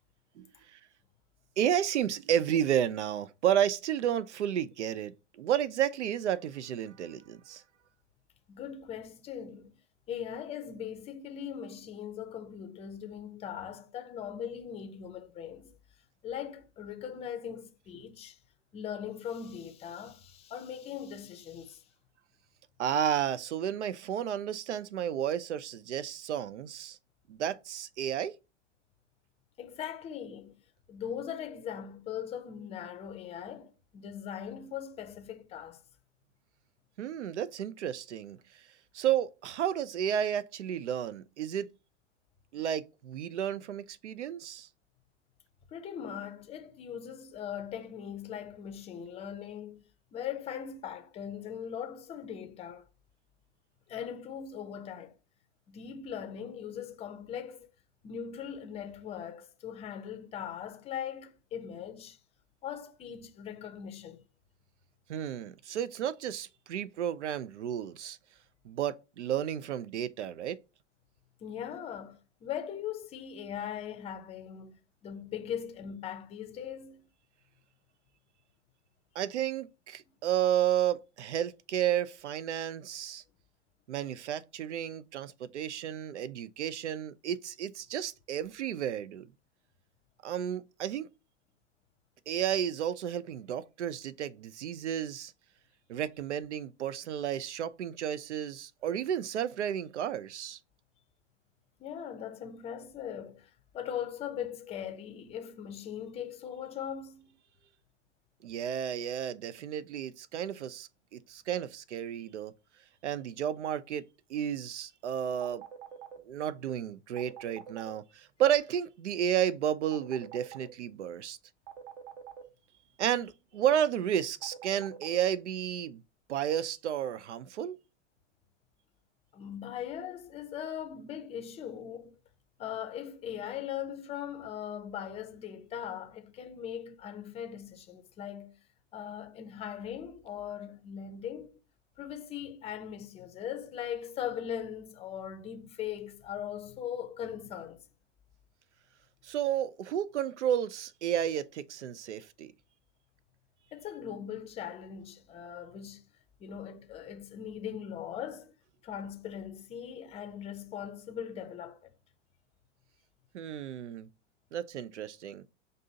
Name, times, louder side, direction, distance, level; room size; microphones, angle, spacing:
voice 1, 0.4-0.8 1.6-7.6 22.8-27.0 27.3-28.3 37.0-38.4 38.9-41.7 42.5-44.7 65.1-68.2 68.6-70.6 79.2-83.2 83.9-89.3 90.2-91.1 92.3-95.3 95.9-100.6 108.4-112.5 113.0-114.0 114.3-115.6 116.3-121.4 123.0-126.0 126.3-127.8 149.2-152.5 163.3-164.1 164.5-165.4, right 10 dB, 75° right, 0.5 m, -32 dB
voice 2, 8.5-9.7 10.1-15.7 16.2-18.4 18.7-21.8 29.6-30.5 30.9-35.8 45.7-49.8 50.1-52.8 53.9-55.1 55.7-57.7 58.0-62.2 62.6-64.2 71.4-74.7 75.0-77.1 101.8-107.4 129.3-132.2 132.6-138.5 138.9-141.5 142.0-147.8 153.7-156.0 156.4-158.6 158.8-161.8, left 9 dB, 15° left, 0.6 m, -40 dB
sound 1, 115.4-116.2 117.2-117.9 119.9-120.7 121.7-122.4 124.4-125.2, right 8 dB, 50° right, 1.1 m, -45 dB
5.3 x 2.6 x 2.7 m
hypercardioid pair, 105°, 36 cm